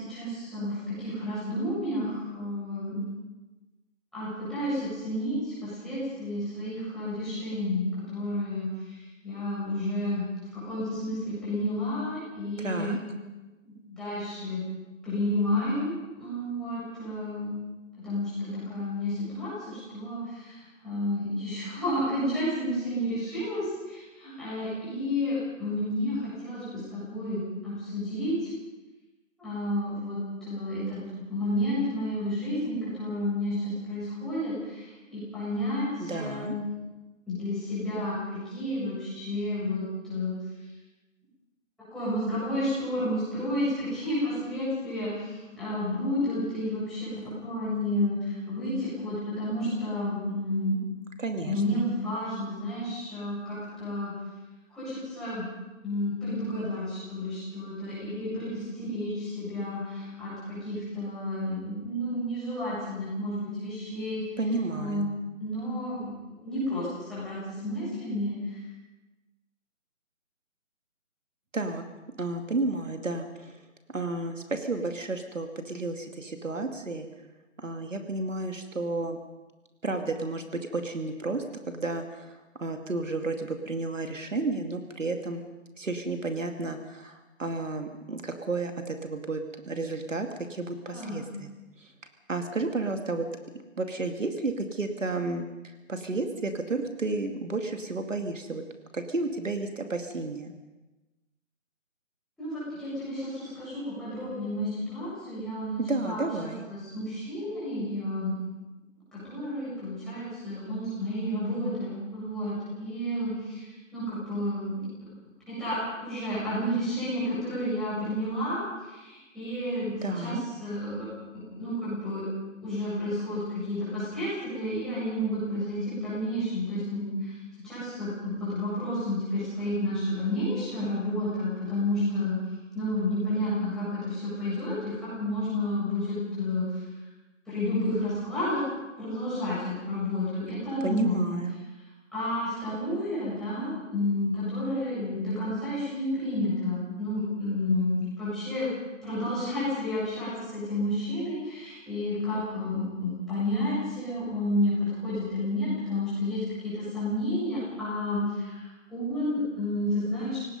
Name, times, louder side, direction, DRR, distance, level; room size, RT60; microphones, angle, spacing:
voice 1, 0.0-3.0 4.1-8.7 9.2-10.2 10.5-13.0 13.9-14.6 15.0-17.5 18.0-20.6 20.8-28.3 29.4-31.0 31.3-36.6 37.3-40.3 41.9-48.2 48.5-50.8 51.4-54.1 54.7-55.4 55.8-64.2 64.7-65.1 65.4-66.0 66.4-68.4 90.8-91.2 102.4-106.2 106.7-108.4 109.1-113.6 113.9-114.7 115.5-115.8 116.0-118.6 118.9-119.9 120.2-121.1 121.6-122.2 122.6-127.3 127.6-132.4 132.7-134.7 135.0-136.6 137.5-138.6 139.0-141.2 142.1-148.7 149.0-154.7 155.0-158.6 158.9-160.4, left 1 dB, ahead, -12 dB, 7.7 m, -31 dB
voice 2, 12.6-13.0 36.0-36.6 51.2-51.8 64.4-65.1 71.5-71.8 72.2-73.7 73.9-77.1 77.6-79.2 79.8-85.4 85.8-91.5 91.8-91.9 92.3-93.3 93.8-98.6 98.9-100.5 105.8-106.7 120.0-120.4 140.8-141.6, right 3 dB, 70° right, 5 dB, 2.4 m, -32 dB
29.0 x 18.0 x 5.5 m, 1.1 s
figure-of-eight pair, 165°, 39 cm